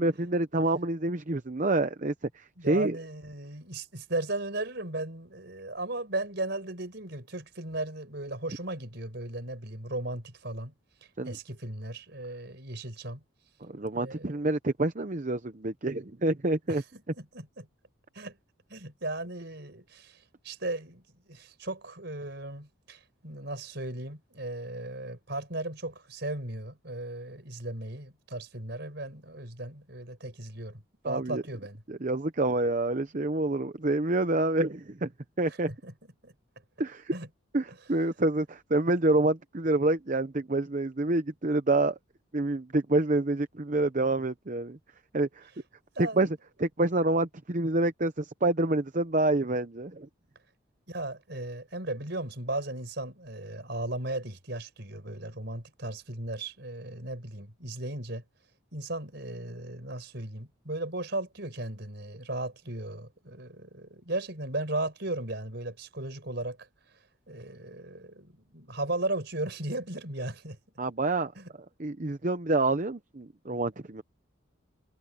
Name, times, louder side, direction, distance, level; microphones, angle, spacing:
voice 1, 0.0-3.0 11.2-11.4 13.6-16.8 31.0-31.4 31.9-35.1 35.4-35.7 36.8-37.1 37.5-42.0 42.3-44.8 45.1-45.5 46.0-50.1 70.8-71.3 71.8-74.0, right 2 dB, 40° right, 0.8 m, -27 dB
voice 2, 2.6-10.7 11.2-13.2 13.9-14.5 16.7-16.8 17.1-17.7 18.1-18.4 18.7-31.8 35.5-35.9 36.2-36.3 37.1-37.3 37.7-37.8 45.9-46.2 50.9-58.2 58.7-66.7 67.3-70.6 71.3-71.5, right 2 dB, 55° right, 5.1 m, -36 dB
head